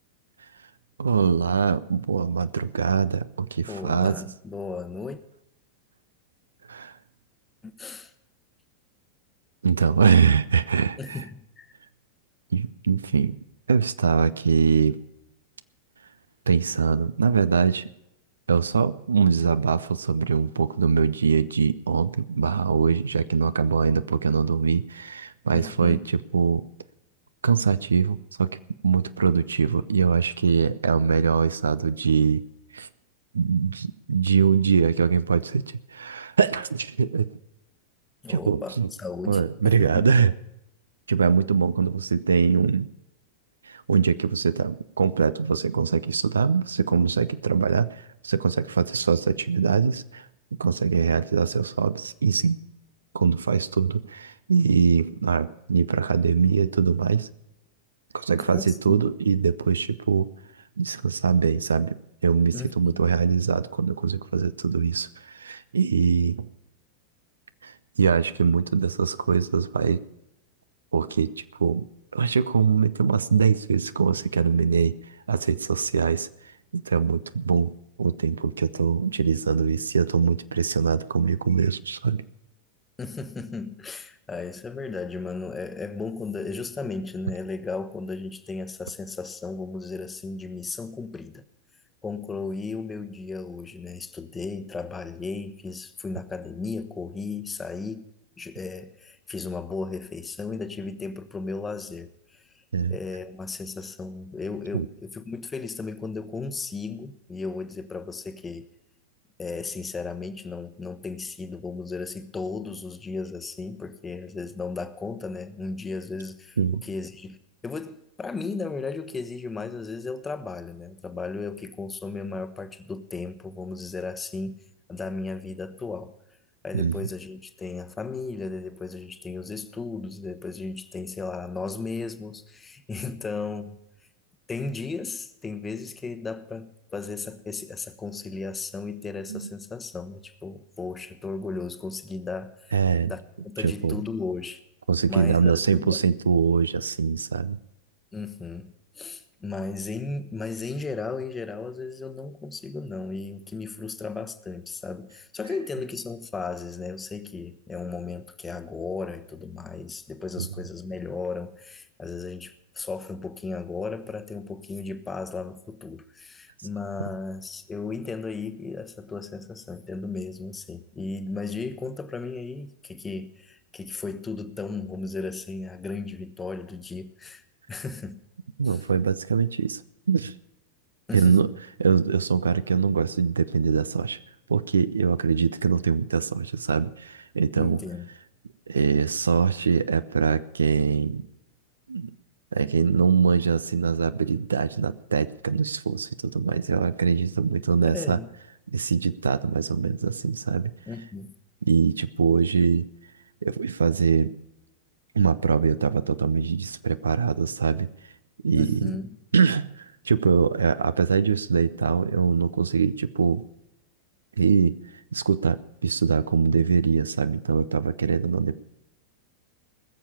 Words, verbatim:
Olá, boa madrugada, o que Olá, fazes? boa noite. Então, enfim, eu estava aqui pensando, na verdade, é só um desabafo sobre um pouco do meu dia de ontem barra hoje, já que não acabou ainda porque eu não dormi, mas foi, Uhum. tipo, cansativo, só que muito produtivo, e eu acho que é o melhor estado de, de, de um dia que alguém pode sentir. Tipo, Opa, saúde. oi, obrigado. Tipo, é muito bom quando você tem um, um dia que você tá completo, você consegue estudar, você consegue trabalhar, você consegue fazer suas atividades, consegue realizar seus hobbies, e sim, quando faz tudo, e ah, ir pra academia e tudo mais, consegue fazer Assim, tudo e depois, tipo, descansar bem, sabe? Eu me sinto muito uhum. realizado quando eu consigo fazer tudo isso. E, e acho que muito dessas coisas vai. Porque, tipo, eu acho que eu comentei umas dez vezes com você que eu eliminei as redes sociais. Então é muito bom o tempo que eu tô utilizando isso e eu tô muito impressionado comigo mesmo, sabe? Ah, isso é verdade, mano. É, é bom quando, é justamente, né? É legal quando a gente tem essa sensação, vamos dizer assim, de missão cumprida. Concluí o meu dia hoje, né? Estudei, trabalhei, fiz, fui na academia, corri, saí, j- é, fiz uma boa refeição, e ainda tive tempo para o meu lazer. É. É uma sensação. Eu, eu, eu fico muito feliz também quando eu consigo, e eu vou dizer para você que, é, sinceramente, não, não tem sido, vamos dizer assim, todos os dias assim, porque às vezes não dá conta, né? Um dia, às vezes, o Sim. que exige. Eu vou, para mim, na verdade, o que exige mais, às vezes, é o trabalho, né? O trabalho é o que consome a maior parte do tempo, vamos dizer assim, da minha vida atual. Aí depois a Uhum. gente tem a família, daí depois a gente tem os estudos, daí depois a gente tem, sei lá, nós mesmos. Então. Tem dias, tem vezes que dá pra fazer essa, esse- essa conciliação e ter essa sensação, né? Tipo, poxa, tô orgulhoso, consegui dar, dar É, conta de tipo, tudo hoje. consegui dar Mas, meu cem por cento hoje, assim, sabe? uhum. Mas em, mas em geral, em geral, às vezes eu não consigo não, e o que me frustra bastante, sabe? Só que eu entendo que são fases, né? Eu sei que é um momento que é agora e tudo mais, depois as coisas melhoram. Às vezes a gente sofre um pouquinho agora para ter um pouquinho de paz lá no futuro. Mas eu entendo aí essa tua sensação, entendo mesmo, assim. E, mas de conta pra mim aí, o que, que, que que foi tudo tão, vamos dizer assim, a grande vitória do dia. Não, foi basicamente isso. Eu, não- eu, eu sou um cara que eu não gosto de depender da sorte, porque eu acredito que eu não tenho muita sorte, sabe? Então, Entendo. é, sorte é pra quem é quem não manja assim nas habilidades, na técnica, no esforço e tudo mais. Eu acredito muito nessa, É. nesse ditado, mais ou menos assim, sabe? Uhum. E tipo, hoje eu fui fazer uma prova e eu tava totalmente despreparado, sabe? E Uhum. tipo, eu, é, apesar de eu estudar e tal, eu não consegui, tipo, ir escutar, estudar como deveria, sabe? Então eu tava querendo não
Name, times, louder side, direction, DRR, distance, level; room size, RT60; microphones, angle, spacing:
voice 1, 1.0-4.2 6.7-6.9 9.6-11.2 12.5-13.3 13.7-15.0 16.5-17.8 18.5-26.6 27.4-28.5 28.8-32.4 32.7-32.9 33.3-37.3 38.3-38.9 39.3-40.3 41.1-42.9 43.6-50.3 50.6-52.6 53.1-57.3 58.1-60.3 60.8-62.0 62.2-66.5 67.6-70.0 70.9-71.3 71.6-71.8 72.1-74.9 75.3-76.3 76.7-77.7 78.0-82.2 102.7-102.9 104.7-104.9 116.6-116.8 126.7-127.0 139.3-139.5 142.7-143.1 143.6-144.0 144.9-147.6 160.4-160.5 178.6-179.8 180.1-180.3 181.1-181.5 181.8-184.2 184.5-187.8 188.7-191.3 191.9-192.1 192.5-198.2 198.7-200.7 201.7-202.9 203.4-204.3 205.1-207.9 208.4-209.0 209.3-213.4 214.4-214.8 215.1-218.6, right 6 dB, 70° right, 15 dB, 0.5 m, -22 dB
voice 2, 3.7-5.2 7.6-8.1 11.0-11.7 25.5-26.0 38.2-40.1 58.4-59.1 62.5-63.0 83.0-91.4 92.0-98.1 98.4-102.6 102.9-108.6 109.4-117.4 117.6-124.6 124.9-126.1 126.6-133.8 134.5-142.7 143.0-144.6 145.1-146.0 148.1-178.2 178.6-178.9 181.1-181.4 187.6-188.1 197.8-198.3 200.9-201.3 208.5-209.2, left 4 dB, 15° left, 11 dB, 1.1 m, -35 dB
20.0 x 7.2 x 7.0 m, 0.85 s
figure-of-eight pair, 90°, 0 cm